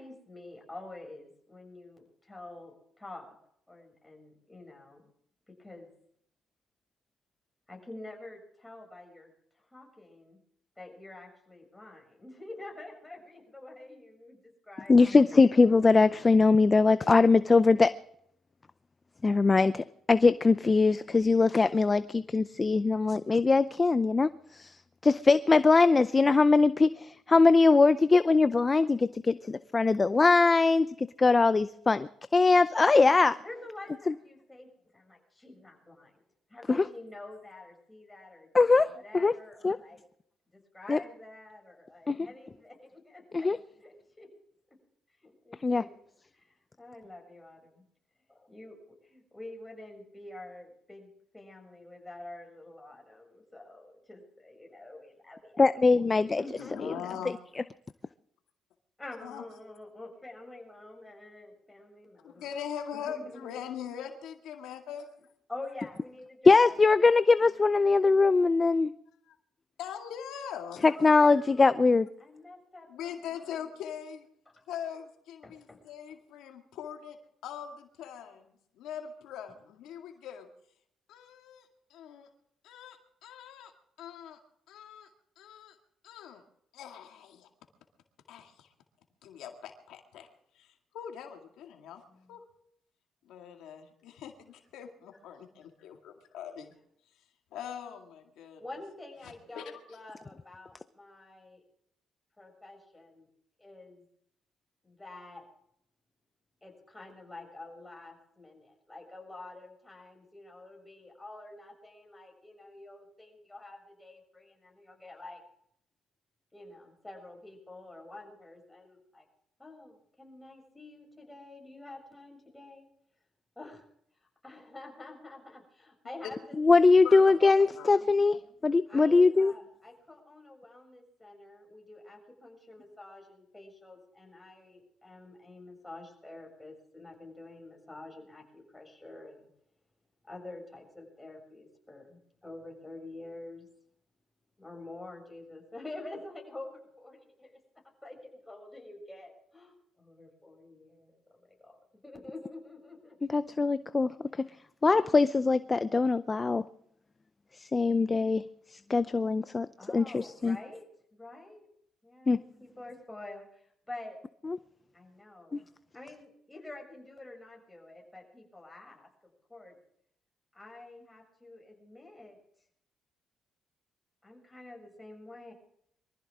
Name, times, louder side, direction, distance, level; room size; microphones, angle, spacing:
voice 1, 0.0-3.3 3.7-5.0 5.5-5.9 7.7-9.3 9.7-10.4 10.8-15.7 33.2-36.2 36.5-38.5 38.8-40.0 40.5-43.5 43.8-44.3 45.2-45.9 46.3-47.8 48.3-51.1 51.3-57.2 59.0-62.4 62.9-63.6 65.5-68.4 70.9-71.7 72.2-73.5 74.5-74.6 75.4-75.8 92.1-92.3 98.6-101.6 102.4-103.3 103.6-104.0 104.8-105.5 106.6-115.4 116.5-119.3 119.6-122.9 123.5-123.9 124.4-126.6 128.9-139.5 140.3-143.7 144.6-147.6 148.0-151.8 152.0-153.2 159.8-161.7 162.0-164.2 164.9-165.7 165.9-169.8 170.5-172.4 174.2-175.5, left 2 dB, 10° left, 6.7 m, -48 dB
voice 2, 14.9-17.9 19.2-24.8 25.0-33.3 38.5-39.3 39.6-39.8 40.9-41.0 42.1-42.2 43.3-43.6 45.6-45.8 55.6-56.4 66.5-68.9 70.8-72.1 126.6-129.5 153.3-154.1 154.4-154.5 154.8-156.6 157.6-158.4 158.7-159.7 159.9-160.6 162.3-162.4 164.5-164.6 165.5-165.6, left 3 dB, 30° left, 0.5 m, -22 dB
voice 3, 56.6-57.3 59.2-59.4 62.2-65.1 69.2-69.4 69.8-70.9 72.9-74.3 74.7-77.2 77.4-80.5 81.1-82.3 82.6-83.7 84.0-84.4 84.7-85.1 85.4-85.8 86.0-86.4 86.7-87.5 88.3-88.7 89.2-90.3 90.5-92.0 92.3-92.4 93.2-96.7 97.5-98.6 99.2-99.6 127.0-127.9 128.3-128.4, left 8 dB, 90° left, 2.1 m, -42 dB
23.5 x 14.5 x 3.6 m
cardioid pair, 90°, 0 cm